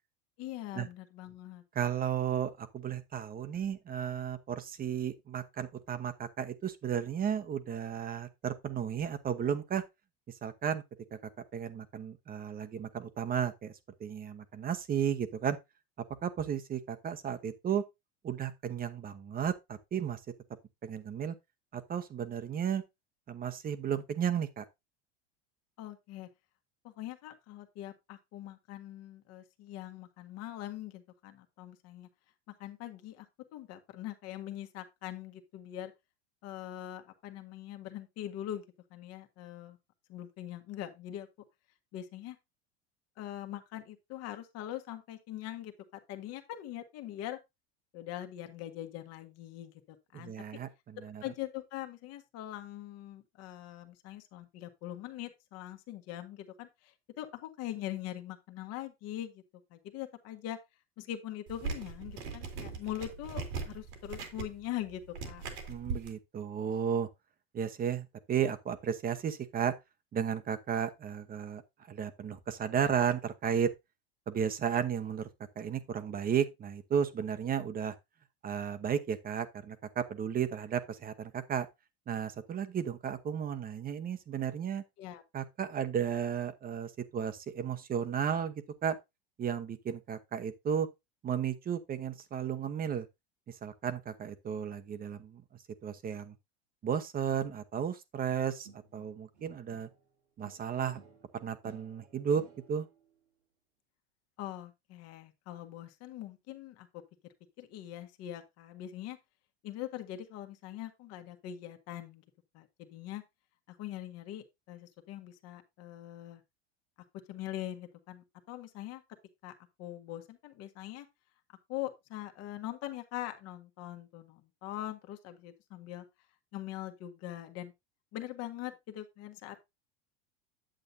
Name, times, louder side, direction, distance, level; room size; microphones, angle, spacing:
voice 1, 0.4-1.6 25.8-26.3 26.8-32.1 32.6-33.3 33.5-35.9 36.4-38.6 38.9-39.8 40.1-41.3 41.9-42.4 43.2-47.4 47.9-50.3 51.2-59.4 59.7-60.6 61.0-65.4 85.0-85.2 104.4-109.2 109.6-112.2 112.5-113.2 113.7-116.4 117.3-119.0 119.4-119.5 119.8-121.1 121.7-126.0 126.5-127.7 128.1-129.6, left 13 dB, 50° left, 1.4 m, -42 dB
voice 2, 1.7-9.8 10.4-10.8 11.1-11.2 11.5-13.7 14.0-15.6 16.2-17.8 18.2-20.2 20.8-21.3 21.7-22.8 23.3-24.6 50.1-51.2 65.7-67.1 67.5-69.7 70.1-71.6 71.9-73.7 74.3-75.3 75.6-77.9 78.4-81.7 82.1-84.8 85.3-89.0 89.4-90.9 91.2-93.1 93.5-95.4 95.8-96.3 96.8-99.9 100.4-101.0 101.3-102.4 102.7-102.9, right 8 dB, 30° right, 1.0 m, -34 dB
sound 1, 61.5-66.1, right 4 dB, 70° right, 2.3 m, -40 dB
sound 2, 98.6-100.1 100.4-103.0, right 6 dB, 90° right, 2.7 m, -57 dB
9.0 x 7.8 x 2.7 m
hypercardioid pair, 95°, 32 cm